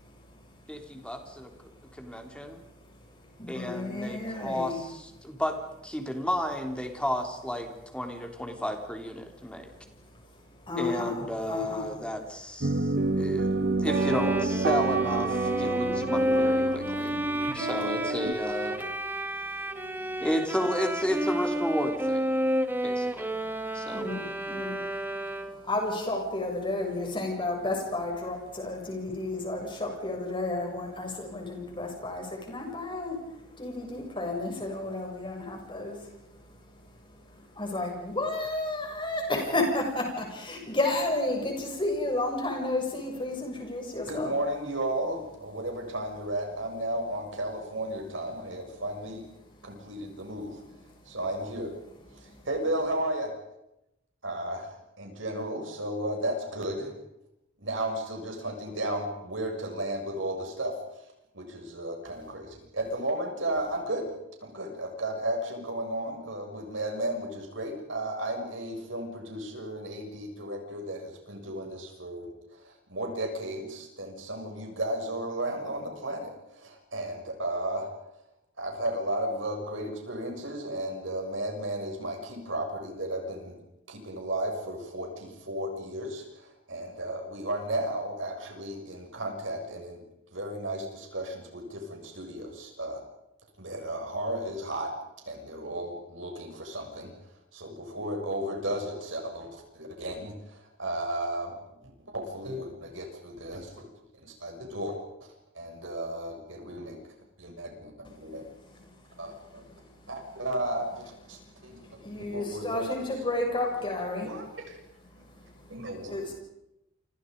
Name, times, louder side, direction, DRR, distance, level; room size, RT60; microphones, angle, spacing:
voice 1, 0.0-1.0 1.7-4.8 9.5-12.0 13.1-13.2 13.6-13.7 16.9-17.7 19.2-19.5 19.8-20.2 22.4-22.6 22.9-23.0 23.3-44.3 49.6-49.9 50.9-51.0 52.2-52.5 108.7-109.2 109.5-110.1 111.3-114.3 115.1-115.7 116.1-116.3, left 2 dB, 25° left, 2 dB, 7.2 m, -33 dB
voice 2, 0.7-1.5 1.9-2.6 3.5-5.6 5.8-9.7 10.8-13.5 13.8-18.8 20.2-22.2 22.8-23.3 23.7-24.1, equal, 5° left, 4 dB, 3.3 m, -32 dB
sound 1, 12.6-18.3, right 3 dB, 55° right, 1.2 m, -28 dB
Bowed string instrument, 13.9-25.7, equal, 10° right, 1.6 m, -31 dB
voice 3, 44.1-49.3 49.6-50.6 51.0-51.7 52.2-53.3 54.2-56.9 57.6-61.0 61.3-64.1 64.4-77.9 78.6-83.6 83.9-90.0 90.3-93.0 93.6-94.9 95.2-97.1 97.5-101.6 101.8-103.9 104.2-104.9 105.5-107.0 107.4-108.5 109.2-109.6 110.1-111.8 112.1-113.0 114.2-114.8 115.7-116.2, right 1 dB, 70° right, 3 dB, 6.9 m, -34 dB
29.0 x 26.0 x 5.3 m, 0.86 s
head